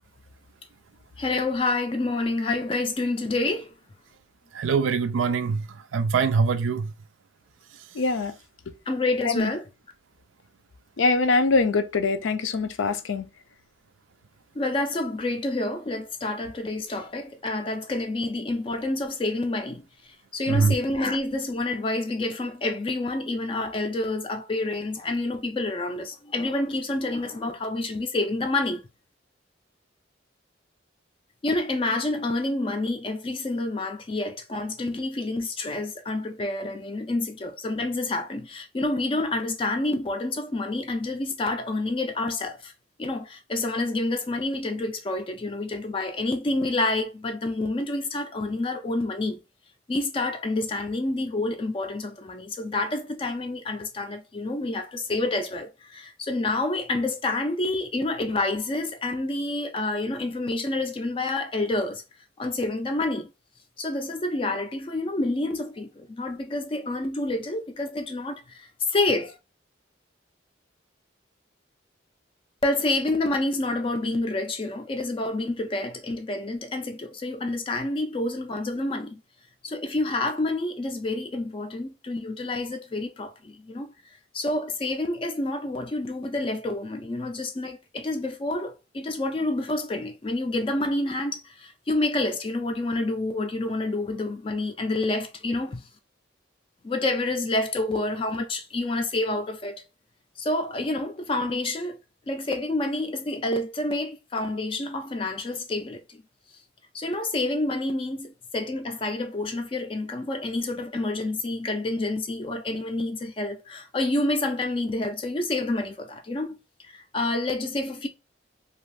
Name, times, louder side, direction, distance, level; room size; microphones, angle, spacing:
voice 1, 1.2-3.7 8.9-9.7 14.6-19.8 20.3-28.8 31.4-42.7 43.0-49.4 49.9-62.0 62.4-63.3 63.8-69.4 72.6-79.2 79.6-83.9 84.3-95.8 96.8-99.8 100.4-102.0 102.3-106.2 106.9-116.6 116.8-118.1, left 2 dB, 25° left, 0.3 m, -28 dB
voice 2, 4.5-6.9 20.5-20.7, right 5 dB, 85° right, 0.4 m, -23 dB
voice 3, 7.9-8.3 9.2-9.5 11.0-13.3, left 3 dB, 85° left, 0.5 m, -23 dB
2.6 x 2.4 x 3.1 m
head